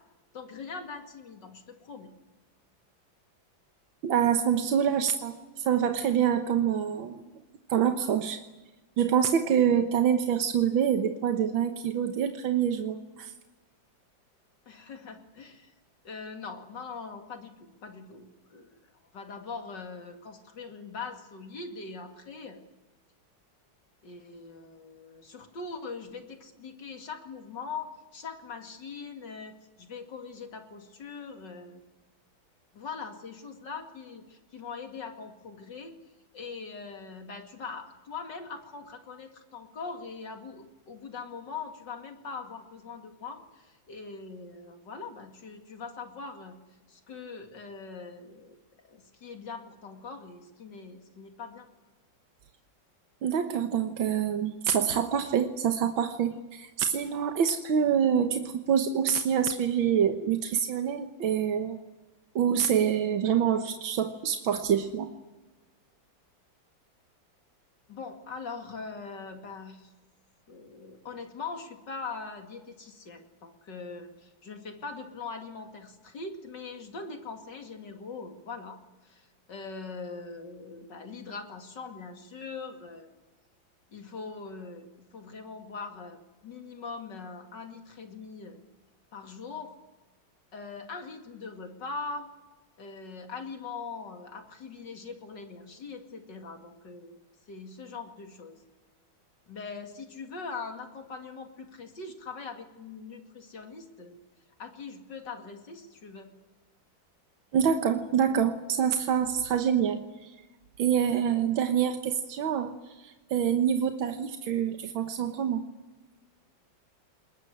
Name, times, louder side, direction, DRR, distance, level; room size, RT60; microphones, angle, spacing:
voice 1, 0.3-2.1 14.7-15.7 16.0-18.8 19.1-22.6 24.0-31.8 32.7-35.9 36.3-46.6 46.9-48.6 48.9-51.7 67.9-69.9 70.5-83.1 83.9-88.6 89.1-89.8 90.5-92.3 92.8-97.2 97.5-98.6 99.5-104.2 104.6-106.3, left 4 dB, 65° left, 5 dB, 2.9 m, -42 dB
voice 2, 4.0-7.3 7.7-8.4 9.0-13.3 53.2-61.8 62.4-65.1 107.5-110.3 110.8-112.7 113.0-115.6, right 8 dB, 85° right, 6 dB, 2.0 m, -26 dB
21.0 x 21.0 x 10.0 m, 1.2 s
omnidirectional pair, 2.1 m